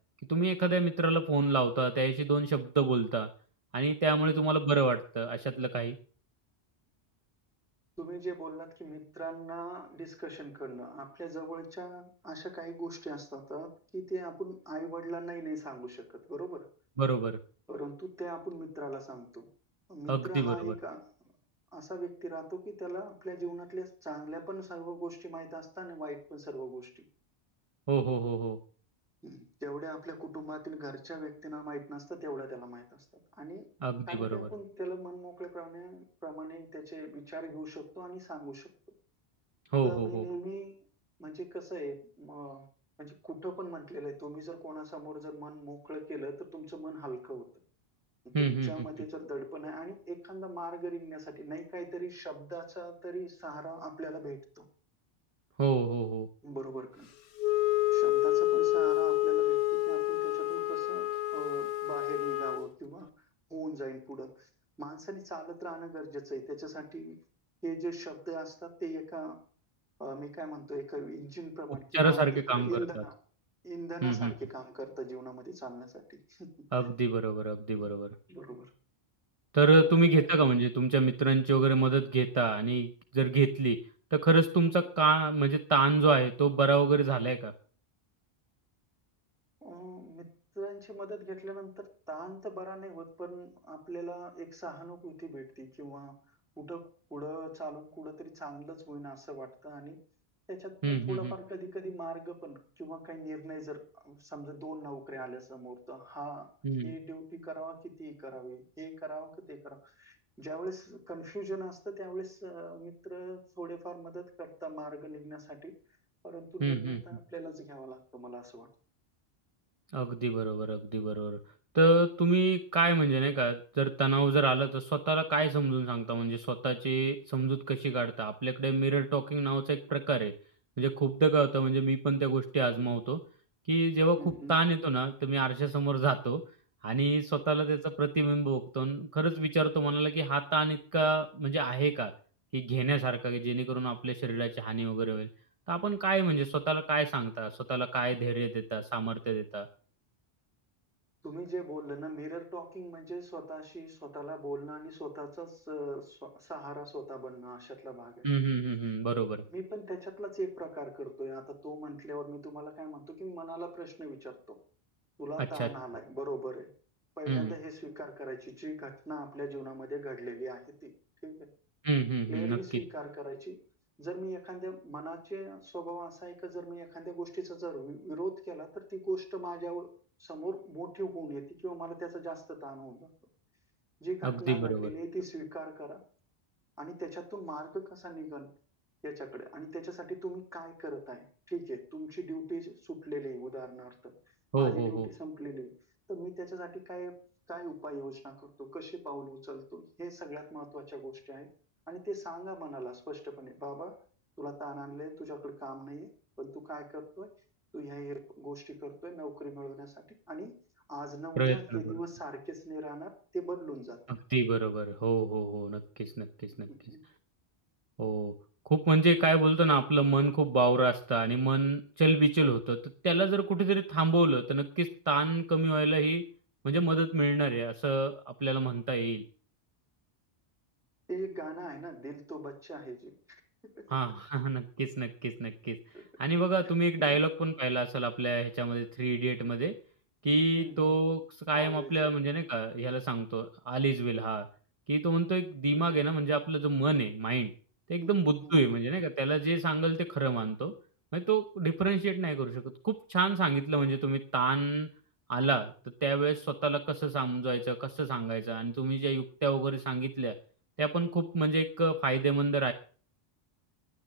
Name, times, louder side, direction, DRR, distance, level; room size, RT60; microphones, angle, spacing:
voice 1, 0.3-3.3 3.7-6.0 17.0-17.4 20.1-20.7 27.9-28.6 33.8-34.5 39.7-40.2 48.3-48.7 55.6-56.3 71.9-72.7 72.9-73.0 74.0-74.3 76.7-78.1 79.5-83.8 84.1-87.5 100.8-101.3 106.6-106.9 116.6-117.0 119.9-121.4 121.7-130.3 130.8-133.2 133.7-134.2 134.5-136.4 136.8-142.1 142.5-145.3 145.7-149.7 158.2-159.4 165.6-165.7 167.3-167.5 171.8-172.6 184.2-184.9 194.5-195.1 211.4-211.8 214.1-216.7 218.0-218.3 218.7-226.2 226.6-229.2 233.9-235.8 236.2-239.7 240.2-244.5 244.9-247.5 247.9-250.7 251.1-254.9 255.3-255.7 256.0-260.3 260.8-262.7, right 3 dB, 35° right, 8 dB, 0.9 m, -28 dB
voice 2, 4.2-4.5 8.0-16.7 17.7-19.5 19.9-21.1 21.7-27.1 29.2-33.1 33.3-33.7 34.1-38.7 39.8-40.8 41.2-42.7 43.0-47.5 48.2-54.7 56.4-57.1 57.9-63.1 63.5-64.5 64.8-67.2 67.6-69.4 70.0-73.2 73.6-76.5 77.8-77.9 78.3-78.7 79.8-80.3 89.6-90.3 90.6-96.3 96.6-100.0 100.5-115.7 116.2-118.7 134.2-134.5 151.2-158.6 159.5-164.6 165.2-166.7 167.2-171.0 171.2-171.5 172.3-173.6 174.0-179.9 180.2-183.1 184.0-186.0 186.8-188.5 189.0-194.2 194.6-195.8 196.1-197.1 197.5-201.5 201.9-204.0 204.4-206.1 206.4-207.3 207.7-210.6 210.9-214.2 216.7-217.0 231.1-233.9 235.9-236.1 236.6-236.7 237.0-237.2 240.5-241.0 241.5-242.2 248.0-248.1 248.4-248.7, right 1 dB, 5° right, 2 dB, 3.6 m, -41 dB
Wind instrument woodwind instrument, 57.4-62.7, left 17 dB, 90° left, 1.0 m, -28 dB
11.0 x 9.3 x 7.3 m, 0.42 s
omnidirectional pair, 1.1 m